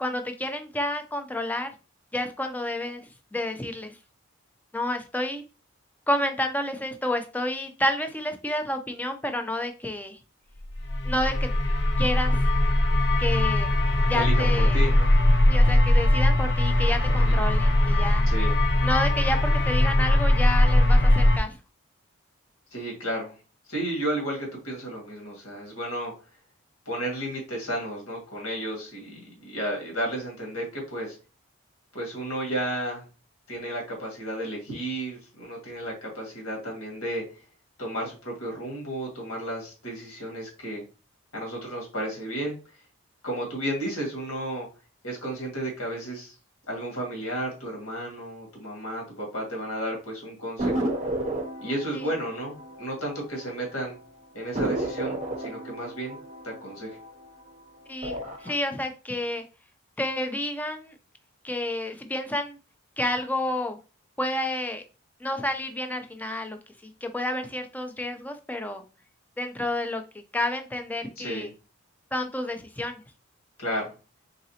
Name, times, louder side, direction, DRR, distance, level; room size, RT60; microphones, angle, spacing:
voice 1, 0.0-1.7 2.1-3.0 3.3-3.9 4.7-5.4 6.1-10.2 11.1-11.5 12.0-12.4 13.2-13.7 14.1-14.8 15.5-18.3 18.8-21.5 51.9-52.1 57.9-59.4 60.0-60.9 61.4-62.6 63.0-63.8 64.2-64.8 65.2-66.6 66.8-68.8 69.4-70.0 70.3-71.5 72.1-73.0, left 1 dB, 10° left, 6 dB, 0.4 m, -30 dB
sound 1, 10.7-21.4, left 1 dB, 50° left, 0.6 m, -20 dB
voice 2, 14.1-15.2 17.1-17.4 18.3-18.6 22.7-23.4 23.7-26.1 26.9-31.2 31.9-33.0 33.5-37.2 37.8-40.8 41.3-42.5 43.2-44.7 45.0-46.4 46.7-50.9 51.6-54.0 54.3-56.2 56.4-57.0 71.2-71.5 73.6-73.9, right 1 dB, 80° left, -1 dB, 2.0 m, -33 dB
sound 2, 50.6-53.6 53.9-54.0 54.5-57.5 57.9-58.5, right 1 dB, 35° right, 0.6 m, -32 dB
4.0 x 3.8 x 2.8 m, 0.33 s
head